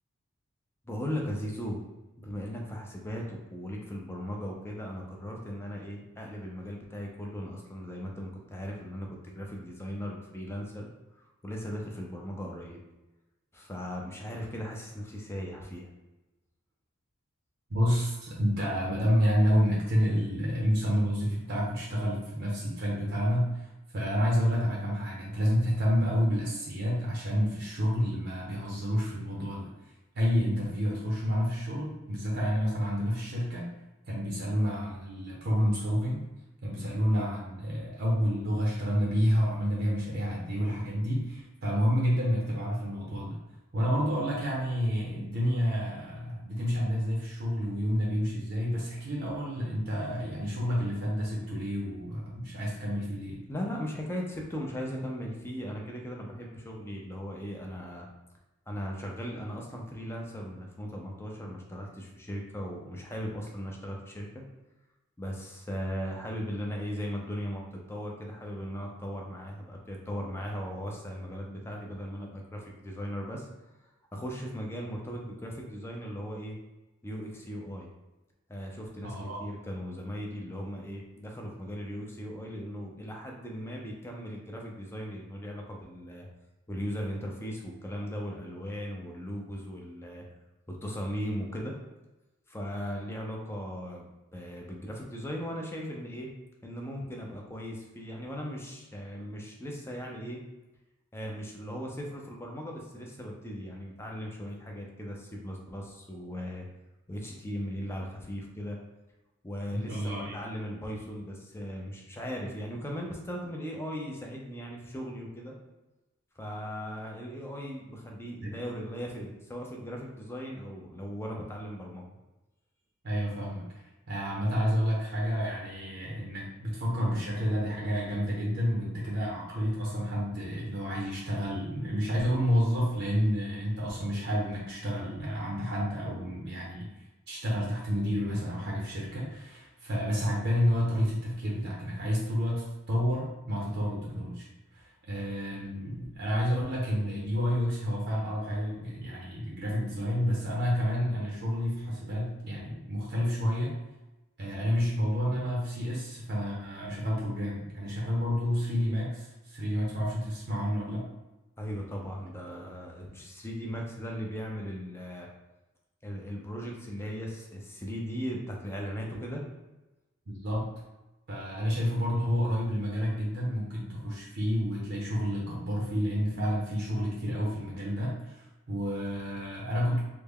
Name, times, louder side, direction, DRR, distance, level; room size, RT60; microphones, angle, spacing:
voice 1, 0.8-1.8 2.2-12.8 13.5-15.9 53.5-58.1 58.7-64.4 65.2-67.6 67.9-73.5 74.1-76.6 77.0-77.9 78.5-86.3 86.7-90.2 90.7-91.7 92.5-96.3 96.6-100.4 101.1-106.6 107.1-108.8 109.4-115.6 116.4-122.1 161.6-165.3 166.0-169.4, equal, 10° left, 0 dB, 0.5 m, -38 dB
voice 2, 17.7-29.7 30.1-33.7 34.1-36.2 36.6-43.4 43.7-53.4 79.0-79.4 109.7-110.4 118.4-118.5 123.0-123.6 124.1-136.9 137.3-144.5 144.7-153.8 154.4-161.1 170.3-170.7 171.3-180.0, equal, 50° right, -3 dB, 0.7 m, -29 dB
3.3 x 2.1 x 3.5 m, 1.0 s
head